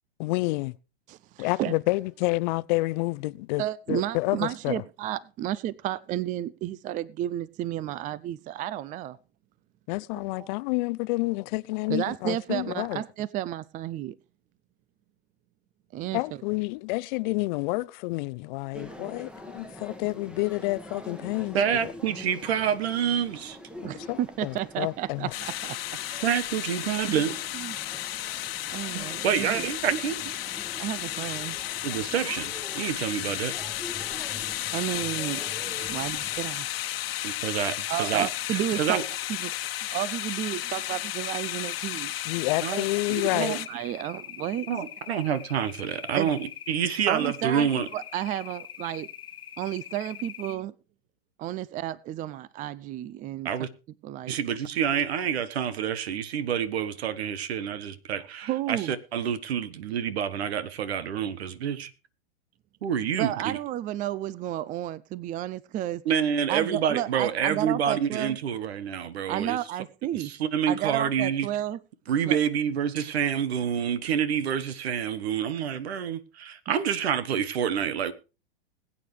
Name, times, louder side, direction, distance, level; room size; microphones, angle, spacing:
voice 1, 0.2-0.8 1.4-4.8 9.9-13.0 16.1-21.6 23.9-25.3 42.3-43.6, left 22 dB, 45° left, 0.5 m, -29 dB
voice 2, 1.1-1.7 3.6-9.2 11.9-14.1 15.9-16.2 23.8-25.8 26.1-26.3 27.2-27.8 28.7-30.0 30.8-31.6 34.7-35.5 35.9-36.7 37.9-39.0 39.3-39.5 39.8-42.1 43.1-44.7 46.2-46.3 47.1-47.7 47.9-49.1 49.6-50.7 51.4-53.5 54.0-54.4 58.4-58.9 63.2-66.0 66.5-68.4 69.3-70.3 70.7-71.8 72.2-72.4, right 13 dB, 25° right, 0.5 m, -32 dB
sound 1, 18.7-36.8, left 1 dB, 5° right, 1.5 m, -45 dB
voice 3, 21.5-23.6 26.2-27.3 28.9-30.1 31.8-33.5 37.2-37.7 38.0-38.3 38.8-39.0 42.6-42.8 43.3-43.6 44.7-47.9 53.4-53.7 54.3-61.9 62.8-63.6 66.0-69.6 70.2-71.5 72.1-78.1, right 8 dB, 75° right, 1.5 m, -27 dB
sound 2, 25.3-43.7, left 15 dB, 65° left, 1.2 m, -33 dB
Day Crickets, 34.8-50.5, left 10 dB, 15° left, 2.1 m, -42 dB
21.0 x 8.7 x 3.3 m
hypercardioid pair, 110°, 32 cm